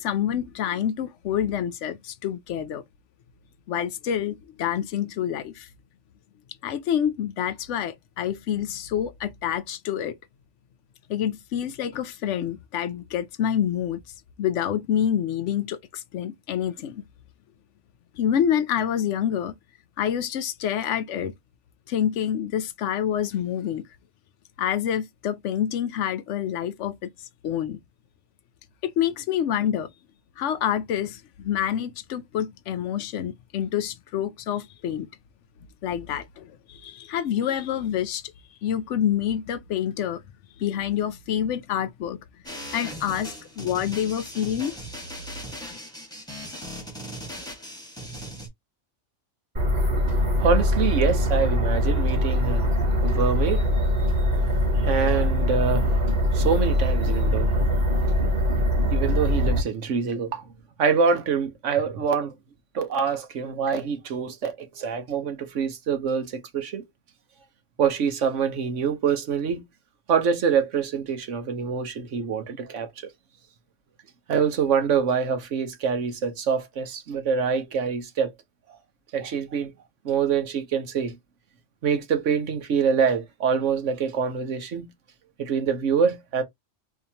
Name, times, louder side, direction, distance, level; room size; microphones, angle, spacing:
voice 1, 0.0-2.8 3.7-5.7 6.6-10.1 11.1-14.0 14.4-17.0 18.2-19.5 20.0-21.3 21.9-23.8 24.6-27.1 27.4-27.8 28.8-29.9 30.4-35.1 35.8-38.2 38.6-40.2 40.6-42.2 42.7-44.7, left 9 dB, 75° left, 0.9 m, -27 dB
sound 1, 42.4-48.5, equal, 5° left, 1.4 m, -38 dB
sound 2, 49.5-59.6, equal, 35° right, 2.1 m, -22 dB
voice 2, 50.4-52.7 53.0-53.7 54.7-56.0 56.3-57.5 58.9-60.5 60.8-62.3 62.7-66.8 67.8-69.6 70.1-73.1 74.3-78.3 79.1-79.7 80.0-81.1 81.8-84.9 85.4-86.4, right 6 dB, 75° right, 1.3 m, -25 dB
4.1 x 2.8 x 2.8 m
omnidirectional pair, 1.3 m